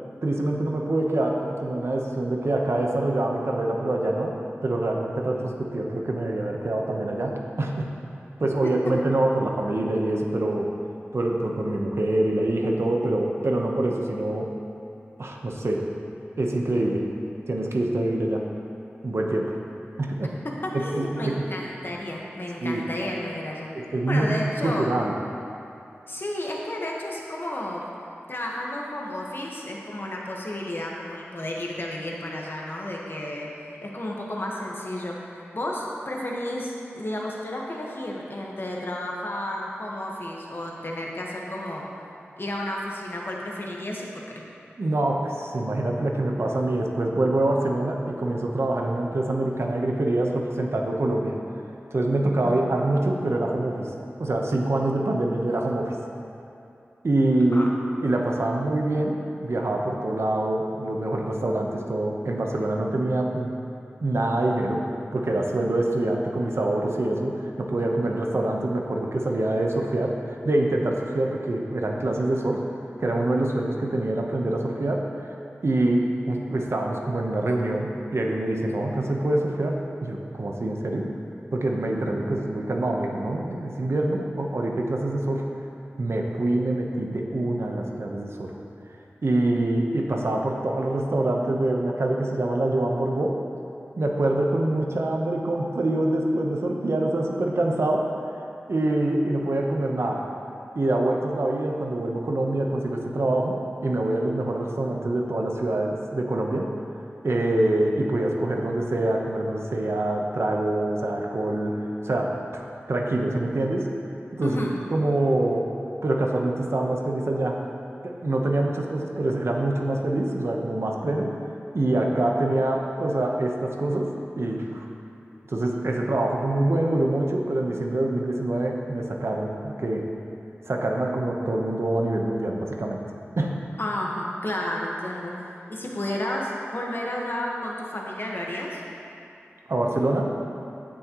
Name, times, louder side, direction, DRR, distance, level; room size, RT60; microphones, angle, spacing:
voice 1, 0.2-7.9 8.4-10.7 11.1-14.5 15.2-15.8 16.4-17.1 17.5-18.4 19.0-19.6 20.0-20.4 20.9-21.4 22.6-22.8 23.7-25.2 44.8-51.4 51.9-53.9 54.2-55.9 57.0-57.7 58.0-63.5 64.0-64.8 65.1-72.6 73.0-75.3 75.6-81.1 81.5-85.5 86.0-88.5 89.2-93.4 94.0-98.4 98.7-100.2 100.7-106.7 107.2-113.9 114.3-114.6 114.9-115.7 116.0-117.6 118.0-121.3 121.7-124.9 125.5-130.1 130.7-133.0 133.4-133.5 139.7-140.3, right 1 dB, 70° right, 0 dB, 1.0 m, -25 dB
voice 2, 20.6-24.9 26.1-27.8 28.3-33.5 33.8-35.1 35.5-41.9 42.4-44.4 52.4-52.6 57.5-57.7 114.4-114.7 133.8-138.8, left 1 dB, 50° left, -2 dB, 1.4 m, -32 dB
15.5 x 6.4 x 3.1 m, 2.6 s
wide cardioid pair, 50°, 5 cm